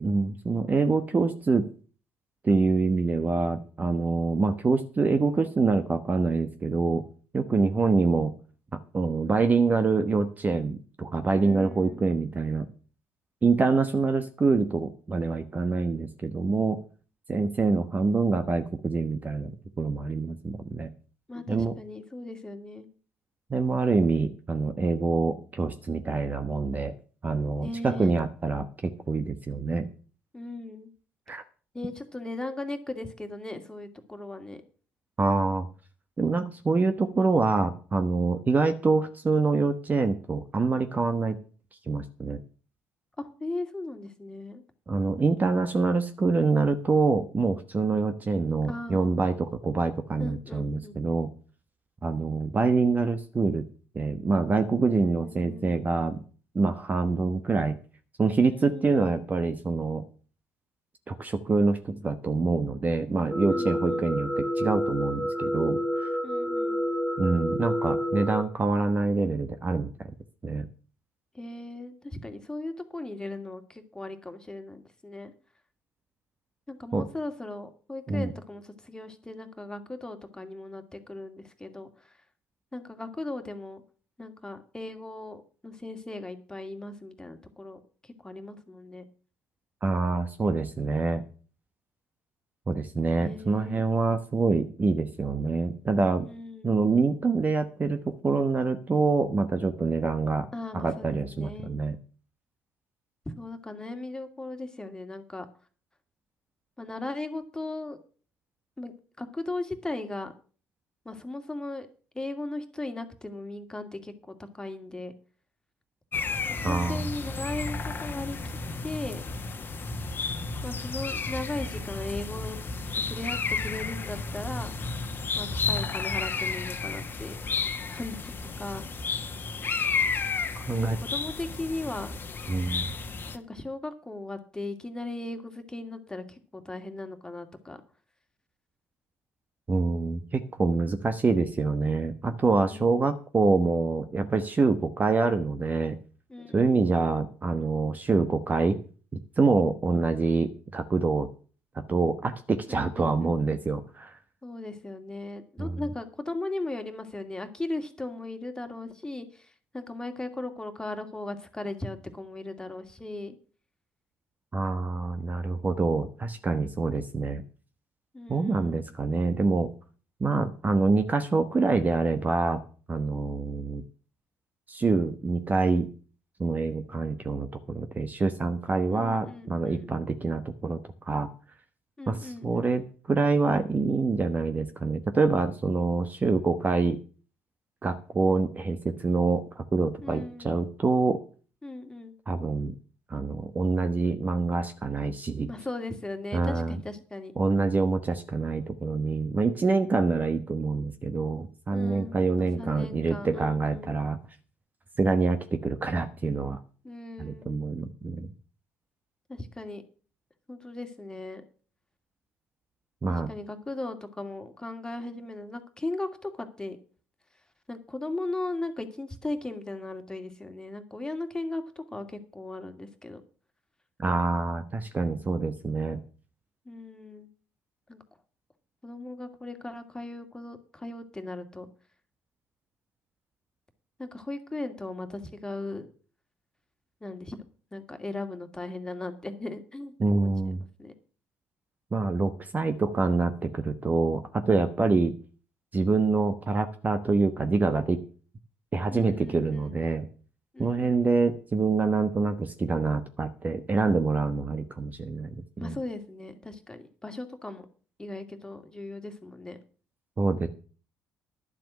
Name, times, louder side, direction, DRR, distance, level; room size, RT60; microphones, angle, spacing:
voice 1, 0.0-1.7 2.4-7.0 7.3-8.3 8.7-12.7 13.4-16.8 17.3-20.9 21.5-21.7 23.5-26.9 27.2-29.9 31.3-31.4 35.2-35.7 36.2-41.4 41.9-42.4 44.9-51.3 52.0-53.6 53.9-56.2 56.5-57.8 58.2-60.0 61.1-65.8 67.2-70.1 70.4-70.7 76.9-77.0 78.1-78.3 89.8-91.2 92.7-96.3 96.6-100.5 100.7-102.0 116.6-117.1 130.7-131.0 132.5-132.9 139.7-146.0 146.5-148.8 149.4-151.3 151.7-154.2 155.6-155.8 164.5-167.4 168.3-169.7 170.2-172.6 172.9-173.8 174.7-175.9 176.4-180.8 181.1-181.3 182.1-187.0 187.8-191.2 192.3-192.7 193.1-195.5 196.3-196.8 197.4-204.2 205.0-206.6 207.2-208.3 213.0-213.3 224.0-226.0 240.0-240.6 241.9-245.1 245.7-248.0 248.7-250.1 250.6-255.3 255.6-255.8 260.2-260.5, right 4 dB, 30° right, 9 dB, 1.2 m, -26 dB
voice 2, 11.3-12.0 21.3-22.9 27.6-28.1 30.3-30.9 31.7-34.6 43.2-44.6 48.7-49.1 50.2-51.0 54.9-55.8 58.4-59.3 63.5-64.1 66.2-66.8 71.3-75.3 76.7-82.1 82.7-83.8 84.2-89.0 93.2-93.8 96.3-96.7 100.5-101.8 103.4-105.5 106.8-108.0 108.8-108.9 109.2-110.3 111.1-111.9 112.1-114.1 114.5-115.1 116.5-118.6 118.8-119.2 120.6-122.6 123.0-124.7 125.3-127.3 127.9-128.2 128.6-128.8 130.7-132.2 133.3-137.8 142.5-143.0 146.3-146.8 152.7-153.4 154.4-163.4 168.1-168.8 178.9-179.9 182.0-182.7 190.0-190.5 191.6-192.1 195.5-197.3 201.7-203.9 206.8-207.5 209.3-209.8 210.5-211.4 213.1-216.8 217.7-223.2 226.7-227.3 227.9-228.0 228.8-231.7 234.0-235.9 237.0-237.4 237.7-240.9 248.9-249.8 250.5-251.1 255.6-257.7 258.0-259.6, left 2 dB, 15° left, 6 dB, 2.4 m, -37 dB
sound 1, 63.3-68.4, equal, 5° right, 2.2 m, -29 dB
sound 2, 116.1-133.4, left 4 dB, 35° left, 1.4 m, -32 dB
11.5 x 7.6 x 6.3 m, 0.39 s
hypercardioid pair, 55°, 6 cm